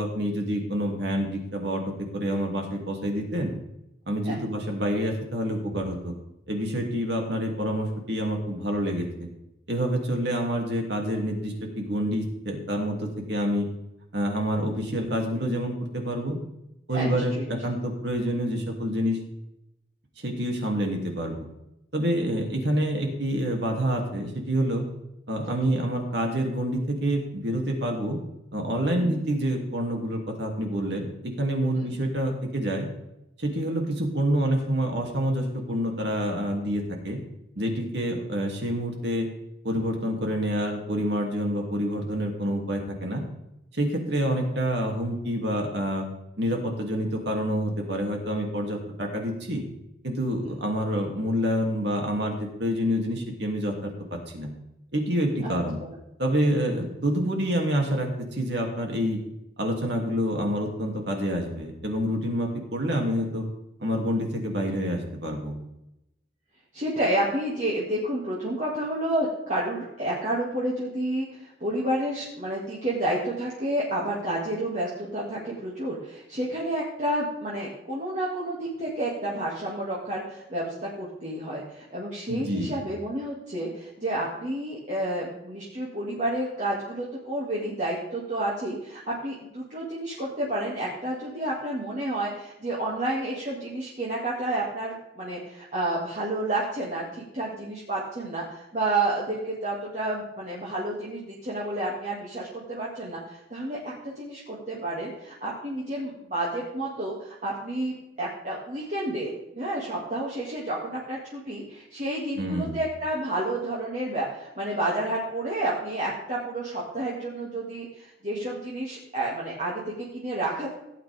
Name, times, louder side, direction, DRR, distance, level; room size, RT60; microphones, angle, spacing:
voice 1, 0.0-3.5 4.1-6.1 6.5-9.3 9.7-13.7 14.1-16.4 16.9-19.2 20.2-21.5 21.9-24.8 25.3-28.2 28.5-32.9 33.4-37.2 37.6-39.3 39.6-43.2 43.7-46.1 46.4-49.6 50.0-54.5 54.9-55.8 56.2-59.2 59.6-63.5 63.8-65.6 82.3-82.7 112.4-112.8, equal, 65° right, 1 dB, 2.8 m, -27 dB
voice 2, 16.9-17.6 25.7-25.8 29.0-29.2 31.7-31.9 55.4-55.9 66.7-120.7, right 1 dB, 40° right, -5 dB, 2.4 m, -30 dB
16.5 x 9.0 x 3.6 m, 0.86 s
head